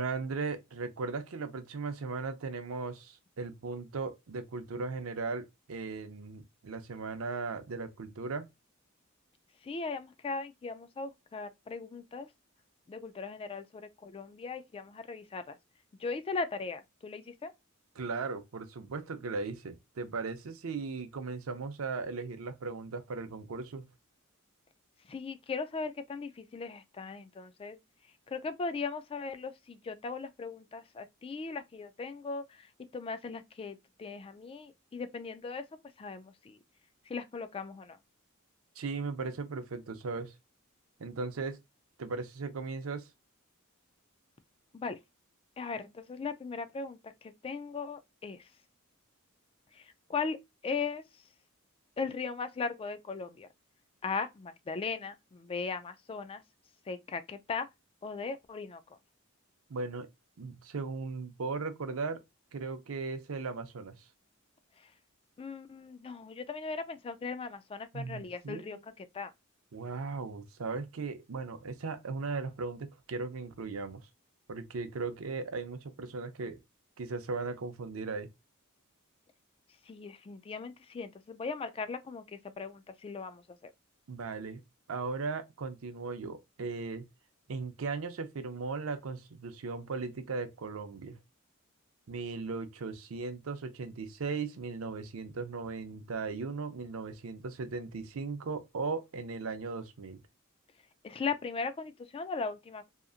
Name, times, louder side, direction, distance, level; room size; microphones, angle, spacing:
voice 1, 0.0-8.5 18.0-23.9 38.8-40.3 41.0-41.6 42.0-43.0 59.7-60.1 60.4-62.2 62.5-64.0 67.9-68.8 69.7-74.0 74.5-76.6 77.0-78.3 84.1-84.6 84.9-87.1 87.5-91.2 92.1-100.2, right 4 dB, 70° right, 0.5 m, -37 dB
voice 2, 9.6-12.3 12.9-15.6 16.0-17.5 25.1-27.8 28.3-35.7 36.0-36.6 37.1-38.0 44.7-45.0 45.6-48.5 49.7-50.4 50.6-51.2 52.0-53.5 54.0-56.4 56.9-57.7 58.0-58.8 64.8-64.9 65.4-69.3 79.9-83.7 101.0-102.9, left 4 dB, 25° left, 0.3 m, -38 dB
2.8 x 2.5 x 2.4 m
head